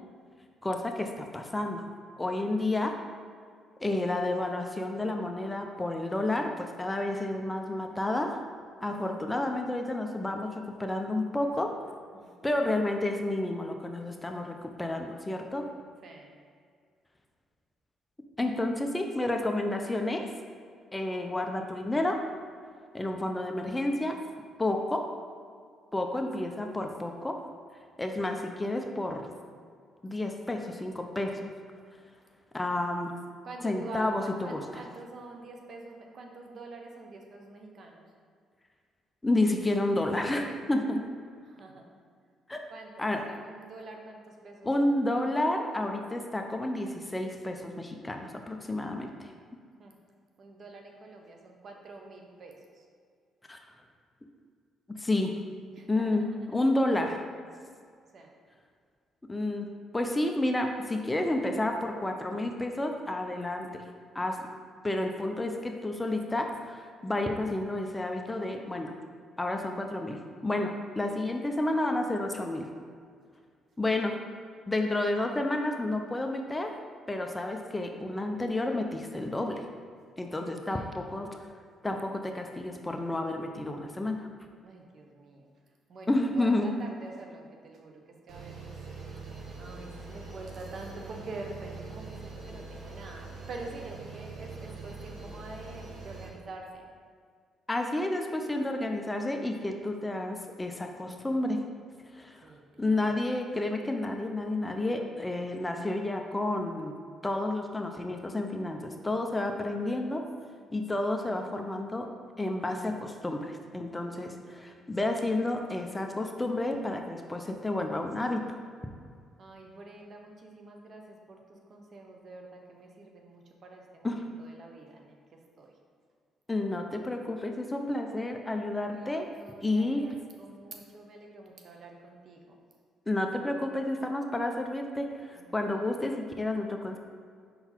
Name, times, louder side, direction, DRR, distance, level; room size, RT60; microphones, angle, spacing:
voice 1, 0.6-1.9 2.2-2.9 3.8-8.4 8.8-11.7 12.4-15.7 18.4-20.2 20.9-22.2 22.9-24.2 24.6-25.0 25.9-27.4 28.0-29.3 30.0-31.5 32.5-33.1 33.6-34.8 39.2-41.0 42.5-42.7 43.0-43.2 44.6-49.3 53.5-53.6 55.0-55.3 55.9-56.2 56.5-57.3 59.3-59.7 59.9-63.8 64.1-64.4 64.8-68.9 69.4-72.7 73.8-74.2 74.7-76.8 77.1-79.7 80.2-81.4 81.8-84.3 86.1-86.7 97.7-101.6 102.1-102.5 102.8-106.9 107.2-110.2 110.7-112.1 112.4-118.6 124.0-124.2 126.5-129.3 129.6-130.0 133.1-137.0, left 2 dB, 15° left, 4 dB, 0.5 m, -30 dB
voice 2, 12.1-12.6 16.0-16.3 33.4-38.1 41.4-41.9 42.7-44.9 49.8-49.9 50.4-52.8 55.7-56.0 58.1-58.3 80.3-81.1 84.6-85.5 85.9-88.7 89.6-96.9 102.4-103.2 119.4-125.7 128.6-132.6 135.4-135.9, right 2 dB, 55° right, 2 dB, 0.8 m, -46 dB
sound 1, 88.3-96.3, right 4 dB, 70° right, 1.2 m, -43 dB
5.5 x 3.9 x 4.4 m, 2.1 s
cardioid pair, 95°, 0 cm